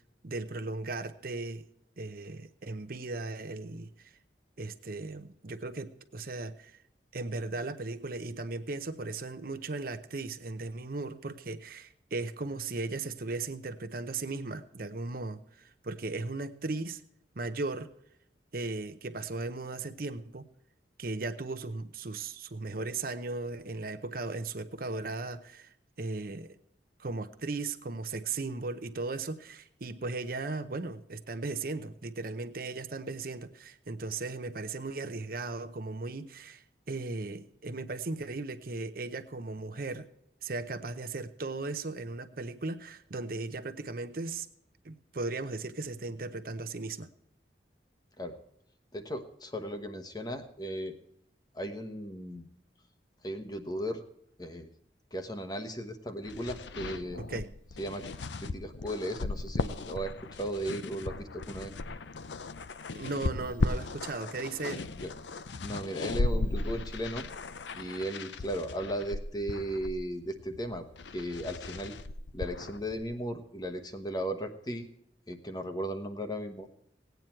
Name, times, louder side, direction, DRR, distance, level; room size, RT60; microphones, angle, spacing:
voice 1, 0.2-1.6 2.0-4.1 4.6-6.8 7.1-17.0 17.4-17.9 18.5-20.5 21.0-26.6 27.0-40.1 40.4-44.5 44.8-47.1 57.2-57.5 62.9-64.9, right 3 dB, 55° right, 10 dB, 0.8 m, -37 dB
voice 2, 48.9-50.9 51.5-52.5 53.2-54.0 54.4-54.7 55.1-57.2 57.8-61.7 65.0-65.1 65.6-67.3 67.8-72.0 72.3-74.9 75.3-76.7, right 1 dB, 20° left, 7 dB, 1.1 m, -36 dB
sound 1, 56.2-73.0, left 3 dB, 85° left, 0.7 m, -36 dB
17.0 x 9.2 x 4.5 m, 0.74 s
head